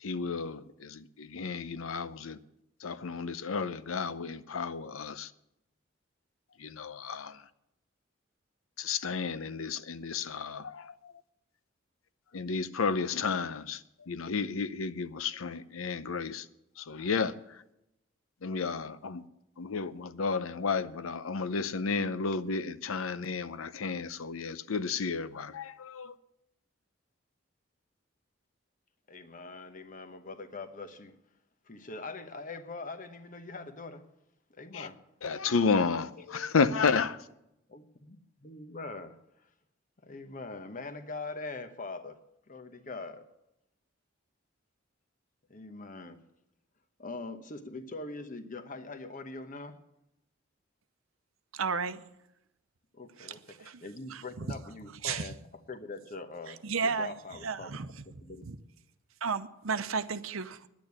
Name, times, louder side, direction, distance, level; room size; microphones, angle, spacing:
voice 1, 0.0-2.4 2.8-5.3 6.6-7.4 8.8-11.1 12.3-16.5 16.8-17.6 18.4-19.2 19.6-26.2 34.7-34.9 35.2-37.3, left 5 dB, 90° left, 0.7 m, -32 dB
voice 2, 29.1-31.1 31.7-34.0 34.6-35.0 37.7-39.1 40.0-42.2 42.5-43.2 45.5-46.2 47.0-49.8 52.9-55.3 55.7-57.8 58.2-58.5, left 3 dB, 40° left, 1.0 m, -42 dB
voice 3, 51.5-52.0 53.2-53.8 54.1-54.5 55.0-55.3 56.5-58.6 59.2-60.7, right 5 dB, 90° right, 0.7 m, -34 dB
10.5 x 8.9 x 9.6 m
head